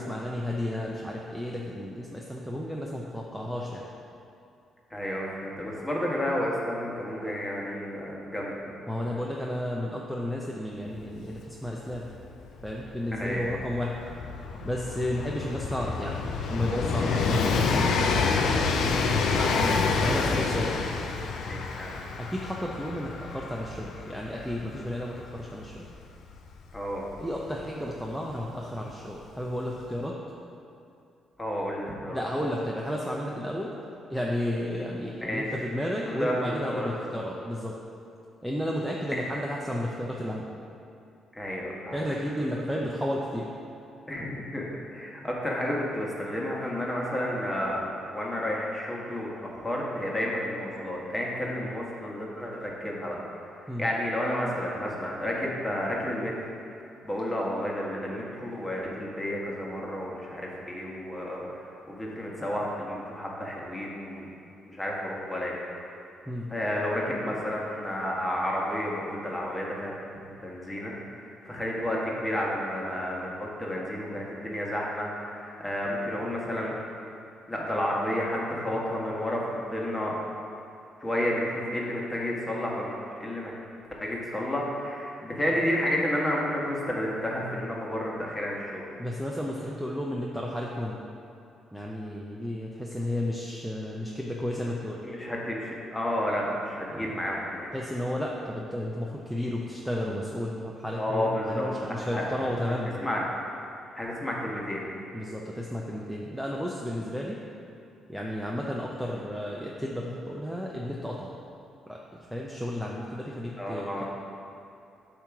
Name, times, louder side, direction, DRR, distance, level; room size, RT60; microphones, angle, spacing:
voice 1, 0.0-3.8 8.9-12.1 12.6-14.0 14.3-18.1 19.5-20.8 22.2-25.9 27.2-30.2 32.1-33.7 34.1-37.8 38.4-40.5 41.9-43.5 53.7-53.9 66.3-66.5 89.0-91.0 91.7-95.0 96.9-97.1 97.7-102.9 105.1-107.4 108.1-111.3 111.9-114.0, left 1 dB, ahead, -3 dB, 0.6 m, -32 dB
voice 2, 4.9-8.5 13.1-13.4 17.0-17.3 18.4-19.6 21.4-22.0 26.7-27.0 31.4-32.2 35.2-35.5 36.0-37.2 39.1-39.3 41.3-42.0 44.1-47.8 48.1-53.2 53.8-56.5 57.0-64.3 64.6-65.5 66.5-69.9 70.2-76.7 77.5-80.1 81.0-82.9 83.2-83.5 84.0-88.8 95.0-97.7 100.9-102.5 103.0-103.5 104.0-104.8 113.6-114.0, left 1 dB, 15° left, -3 dB, 1.4 m, -31 dB
Train, 11.0-11.1 11.3-27.9 28.9-29.0, left 4 dB, 75° left, 0.5 m, -28 dB
8.4 x 3.0 x 5.8 m, 2.6 s
cardioid pair, 90°, 0 cm